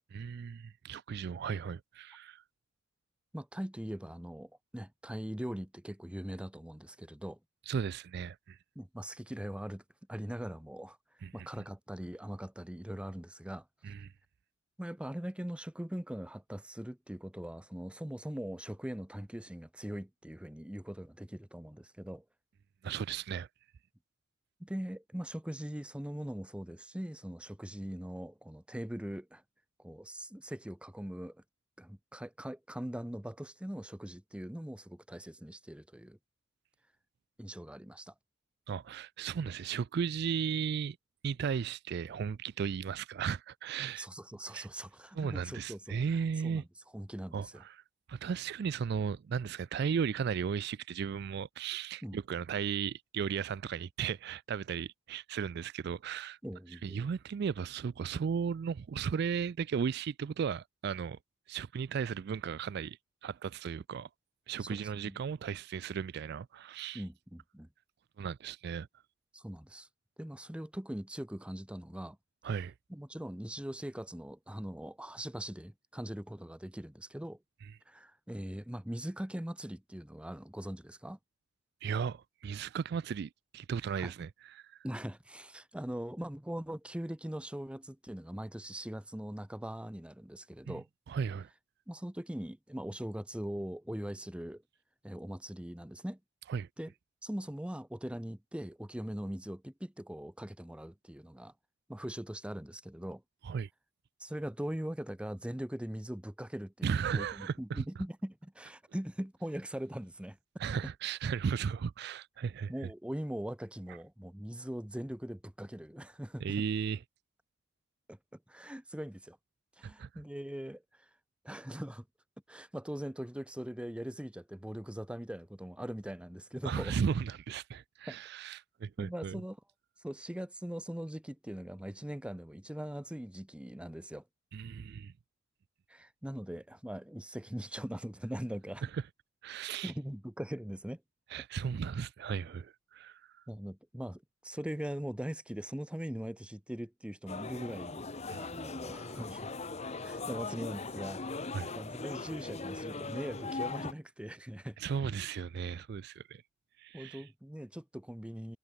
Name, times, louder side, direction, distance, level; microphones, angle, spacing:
voice 1, 0.1-2.4 7.7-8.6 11.2-11.3 13.8-14.1 22.8-23.5 38.7-41.0 41.2-44.1 44.5-44.7 45.1-46.6 47.3-47.7 48.1-56.4 56.8-61.2 61.5-64.1 64.5-67.0 68.2-68.9 72.4-72.7 81.8-84.8 90.7-90.8 91.1-91.5 96.5-96.7 103.4-103.7 106.8-107.8 110.6-112.7 116.4-117.0 119.8-120.1 126.6-129.4 134.5-135.1 138.8-139.0 139.4-139.9 141.3-143.3 148.3-148.5 151.5-151.7 154.8-156.4 156.8-157.2, right 6 dB, 55° right, 0.3 m, -35 dB
voice 2, 3.3-7.4 8.8-9.8 10.1-11.0 11.3-13.7 14.8-22.2 24.6-29.4 29.8-31.4 31.8-36.2 37.4-38.1 44.0-46.0 46.4-46.6 46.9-47.6 52.0-52.2 56.4-57.0 64.6-65.2 66.9-67.7 69.3-69.9 70.2-72.2 72.9-77.4 77.9-81.2 83.9-84.1 84.8-90.9 91.9-94.6 95.0-96.2 96.8-96.9 97.2-101.5 101.9-103.2 104.2-110.4 112.7-116.4 118.1-119.4 119.8-121.1 121.4-122.0 122.5-127.0 128.1-128.2 129.0-129.6 130.0-134.2 135.9-138.8 139.8-141.0 143.5-148.0 148.4-149.5 150.0-151.2 151.7-154.8 156.9-158.6, equal, 5° right, 0.7 m, -41 dB
sound 1, 147.3-153.9, left 3 dB, 35° left, 1.2 m, -39 dB
head